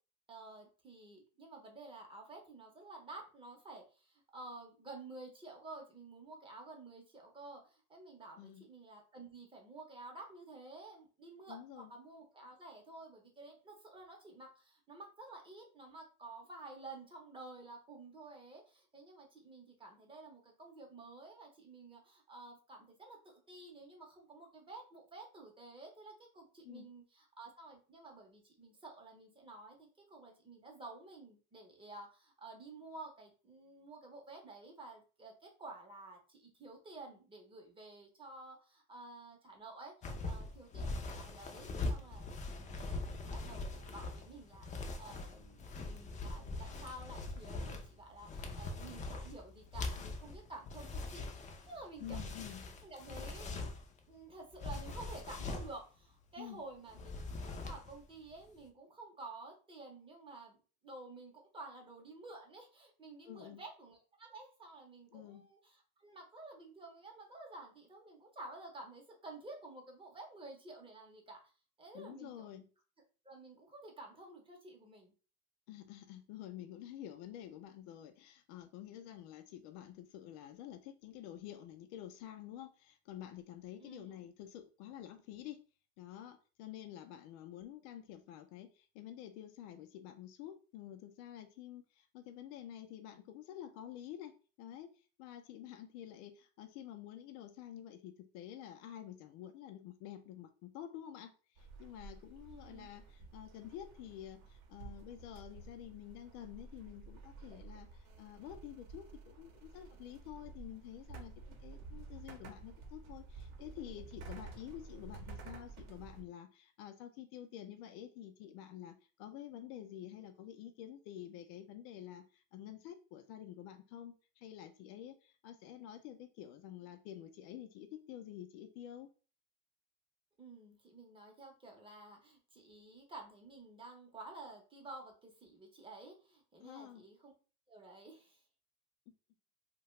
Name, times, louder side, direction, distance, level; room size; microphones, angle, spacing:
voice 1, 0.3-39.9 40.2-52.2 52.8-53.5 54.1-60.6 60.8-71.4 71.8-72.5 73.2-75.1 83.8-84.3 102.4-102.9 130.4-137.3 137.7-138.4, right 2 dB, 15° right, 0.6 m, -52 dB
voice 2, 8.4-8.7 11.5-11.9 26.6-26.9 52.0-52.7 56.4-56.6 63.3-63.6 65.1-65.5 71.9-72.7 75.7-85.6 86.0-111.3 111.6-129.1 136.6-137.0, left 11 dB, 85° left, 0.5 m, -49 dB
sound 1, 40.0-54.0 54.5-55.8 56.9-58.0 58.3-58.6, left 3 dB, 25° left, 0.4 m, -42 dB
sound 2, 101.6-116.2, right 3 dB, 55° right, 0.8 m, -52 dB
2.7 x 2.2 x 3.0 m
cardioid pair, 140°, 33 cm